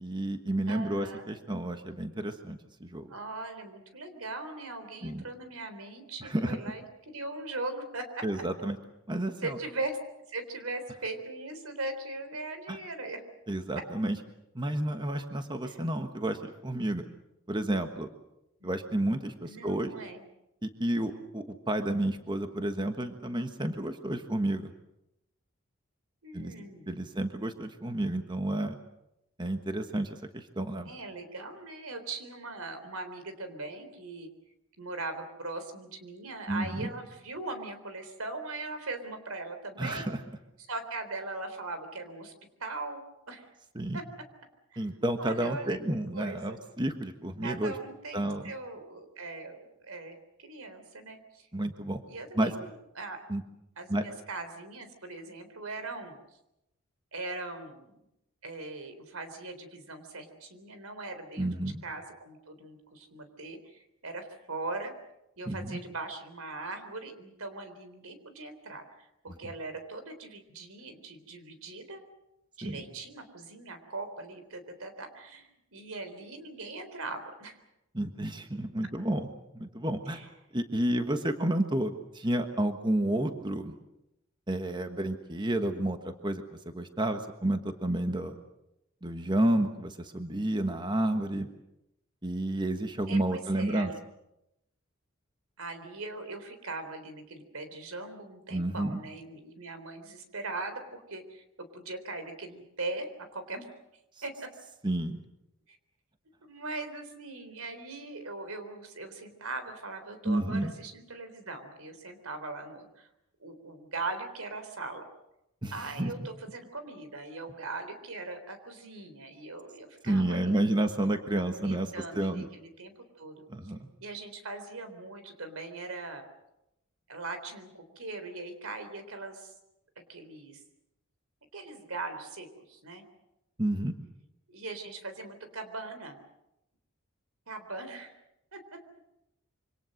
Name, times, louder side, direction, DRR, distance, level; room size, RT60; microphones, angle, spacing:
voice 1, 0.0-3.1 5.0-5.2 6.2-6.6 8.2-8.8 9.1-9.6 12.7-12.8 13.5-14.2 14.5-17.1 17.5-18.1 18.6-19.9 20.6-24.7 26.3-26.5 26.9-28.8 29.4-30.9 36.5-36.9 39.8-40.2 43.7-44.0 44.8-47.7 48.1-48.5 51.5-52.0 52.3-52.5 53.3-53.4 53.9-54.0 61.4-61.8 65.5-65.8 72.6-72.8 77.9-79.3 79.5-80.2 80.5-83.7 84.5-86.4 86.7-88.4 89.0-91.5 92.2-93.9 98.5-99.0 104.8-105.2 110.2-110.7 115.6-116.1 120.0-121.9 122.1-122.5 123.5-123.9 133.6-133.9, right 1 dB, 20° right, 6 dB, 1.4 m, -30 dB
voice 2, 0.7-1.3 3.1-8.4 9.4-10.0 10.3-13.2 13.8-13.9 15.6-15.8 18.6-18.8 19.4-20.2 26.2-27.2 30.9-34.3 34.8-40.1 40.7-42.3 42.6-43.5 43.9-44.1 44.7-44.9 45.2-45.8 46.1-46.6 47.4-49.6 49.8-51.5 52.1-53.2 53.8-56.2 57.1-58.0 58.4-61.5 61.8-64.9 65.4-72.0 72.6-77.6 80.1-80.3 81.3-81.4 93.1-94.0 95.6-103.7 104.2-104.5 105.7-105.8 106.4-113.1 113.4-115.0 115.7-120.5 121.3-122.9 123.2-123.4 124.0-126.3 127.1-129.5 130.1-130.6 131.5-133.0 134.5-136.2 137.5-138.1 138.5-138.8, right 3 dB, 85° right, 8 dB, 3.8 m, -40 dB
26.5 x 25.0 x 6.5 m, 0.87 s
head